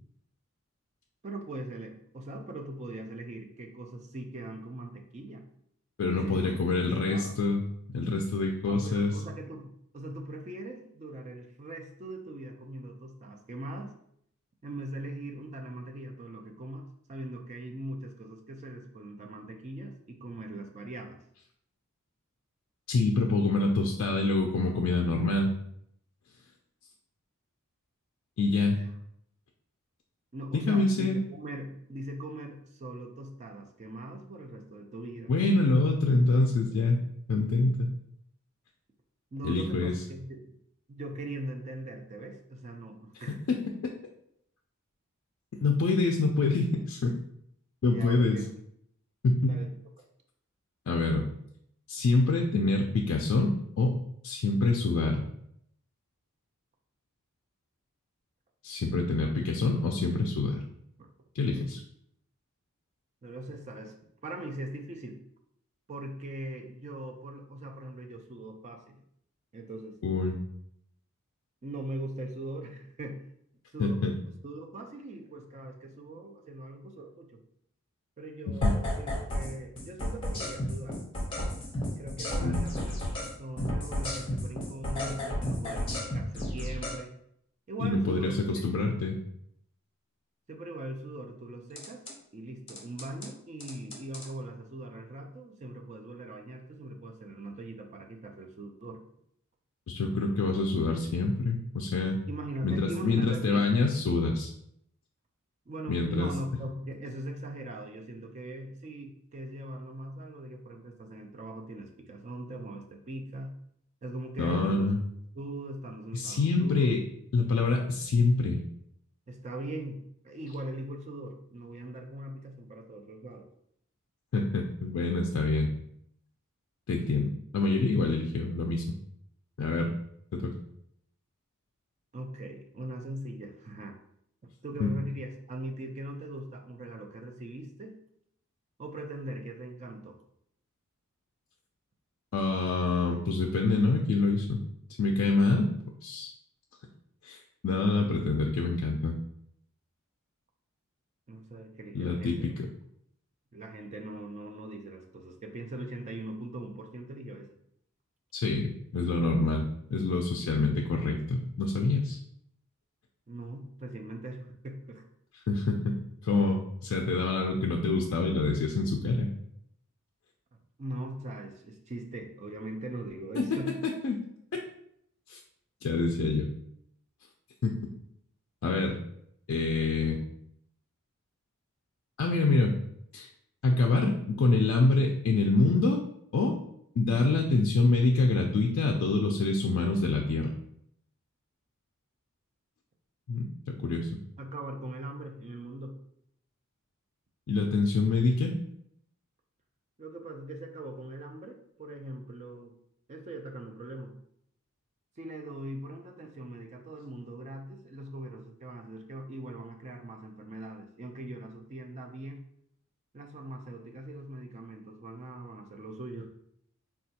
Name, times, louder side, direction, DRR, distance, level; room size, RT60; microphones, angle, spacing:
voice 1, 1.2-5.4 6.1-7.4 8.7-13.9 14.6-21.2 28.7-28.9 30.3-35.3 39.3-40.4 40.9-43.4 47.9-48.5 49.5-49.7 59.2-59.4 61.0-61.1 61.4-61.8 63.2-64.0 64.2-65.2 65.9-69.0 69.5-70.0 71.6-73.2 73.7-77.4 78.2-81.0 82.0-87.1 87.7-88.8 90.5-92.0 92.3-99.0 102.3-103.7 105.7-113.5 114.0-114.9 115.3-116.9 119.3-123.5 132.1-134.0 134.6-138.0 138.8-140.2 151.3-152.5 153.5-157.5 163.3-165.0 170.8-173.7 194.4-195.9 200.0-202.7 203.1-204.2 205.2-212.4 213.1-216.3, right 1 dB, 30° right, 3 dB, 0.4 m, -41 dB
voice 2, 6.0-7.6 7.9-9.1 22.9-25.5 28.4-28.8 30.5-31.2 35.3-37.0 37.3-37.9 39.4-39.9 45.6-47.1 47.8-48.4 49.2-49.6 50.9-51.3 51.9-53.5 53.8-54.0 54.2-55.2 58.6-60.6 61.4-61.8 70.0-70.4 73.8-74.1 78.6-78.7 82.4-82.6 87.8-89.2 99.9-102.2 102.6-104.5 105.9-106.3 114.4-115.0 116.1-117.0 117.3-118.6 124.3-125.7 126.9-128.8 129.6-129.9 130.3-130.5 134.8-134.9 142.3-144.6 145.0-145.7 146.0-146.3 147.2-147.4 147.6-149.1 151.9-152.5 158.3-162.2 165.5-169.3 173.4-173.5 174.0-174.2 174.5-174.6 175.3-175.4 175.8-176.5 177.6-177.8 178.6-179.0 179.5-180.2 182.2-182.8 183.1-183.3 183.6-186.0 186.3-186.6 187.0-190.5 193.3-193.5 193.8-194.1 197.5-198.5, left 3 dB, 60° left, 1 dB, 0.3 m, -26 dB
Nord keys Dirty, 78.6-79.5 79.8-83.3 83.6-87.0 91.7-92.1 92.7-93.3 93.6-94.3, left 1 dB, 25° left, 0.7 m, -32 dB
4.1 x 2.3 x 2.7 m, 0.71 s
head